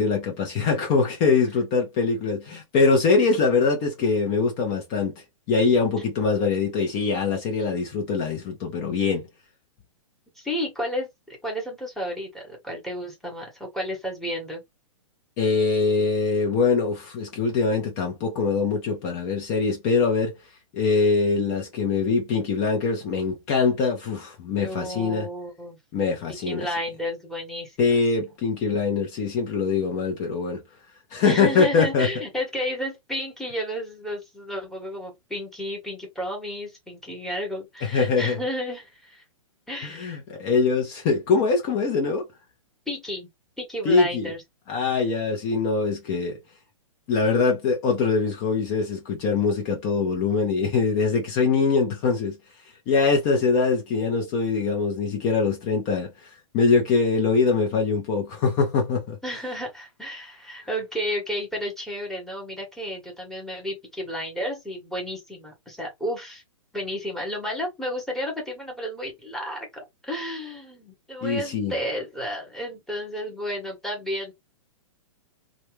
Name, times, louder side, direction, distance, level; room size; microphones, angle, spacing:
voice 1, 0.0-9.3 15.4-20.3 20.7-25.3 25.9-26.7 27.8-30.6 31.1-32.1 37.8-38.4 39.8-42.2 43.8-44.3 44.7-46.4 47.1-52.4 52.9-59.2 71.2-71.7, left 4 dB, 35° left, 1.0 m, -23 dB
voice 2, 10.4-14.6 24.6-25.8 26.5-27.9 31.2-39.2 39.7-40.2 42.9-43.3 43.6-44.4 59.2-66.4 66.7-69.7 70.1-74.3, equal, ahead, 1.4 m, -32 dB
2.6 x 2.4 x 3.3 m
hypercardioid pair, 125°, 17 cm